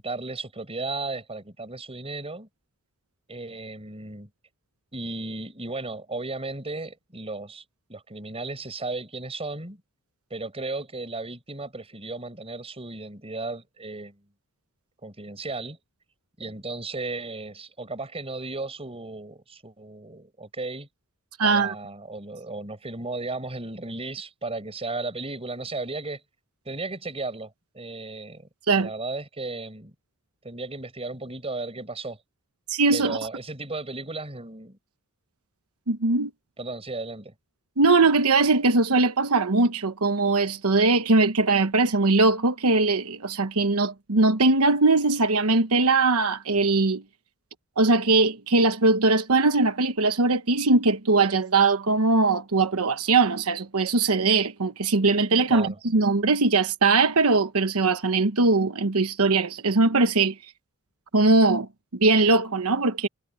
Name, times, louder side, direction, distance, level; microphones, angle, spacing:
voice 1, 0.0-2.5 3.3-4.3 4.9-7.6 7.9-9.8 10.3-14.2 15.0-15.8 16.4-20.9 21.4-26.2 26.7-28.5 28.8-29.9 30.4-32.2 32.9-34.8 36.6-37.3 55.5-55.8, right 3 dB, 30° right, 5.2 m, -35 dB
voice 2, 21.4-21.7 28.7-28.9 32.7-33.2 35.9-36.3 37.8-47.0 47.8-60.3 61.1-63.1, right 3 dB, 90° right, 1.1 m, -21 dB
head